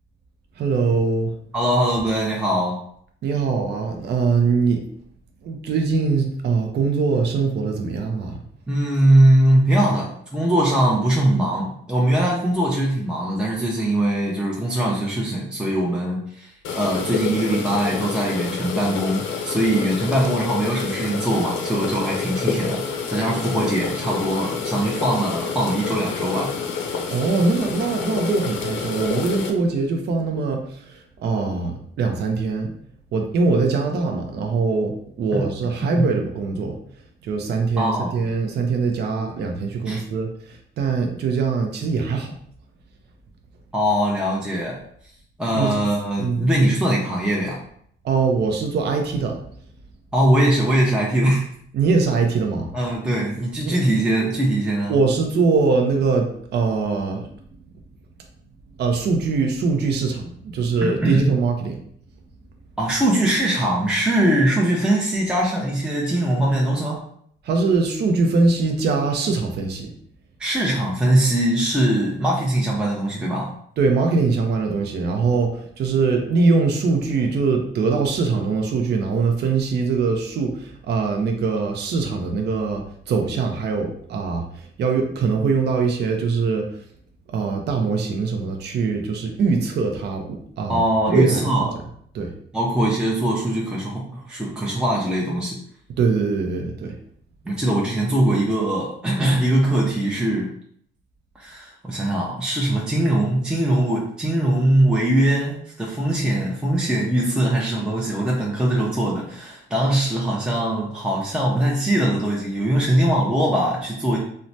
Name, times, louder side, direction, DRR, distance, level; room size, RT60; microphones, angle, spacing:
voice 1, 0.6-1.3 3.2-4.8 5.4-8.4 27.1-32.7 33.1-36.8 37.2-42.3 45.5-45.8 46.2-46.5 48.0-49.4 51.7-52.7 53.6-53.7 54.9-57.3 58.7-61.8 67.4-69.9 73.8-86.8 87.3-90.8 91.1-91.7 92.1-92.3 95.9-97.0, right 4 dB, 60° right, 3 dB, 0.5 m, -22 dB
voice 2, 1.5-2.8 8.7-26.5 35.3-35.4 35.8-36.1 37.8-38.2 39.9-40.0 43.7-44.8 45.4-47.6 50.1-51.4 52.7-55.0 60.8-61.3 62.8-67.0 70.4-73.5 90.7-91.7 92.5-95.6 97.5-100.5 101.4-114.2, right 1 dB, 5° right, -3 dB, 0.5 m, -21 dB
Pot Boiling Stove loop, 16.6-29.5, left 5 dB, 80° left, 0.5 m, -28 dB
3.0 x 2.1 x 2.6 m, 0.65 s
cardioid pair, 90°, 20 cm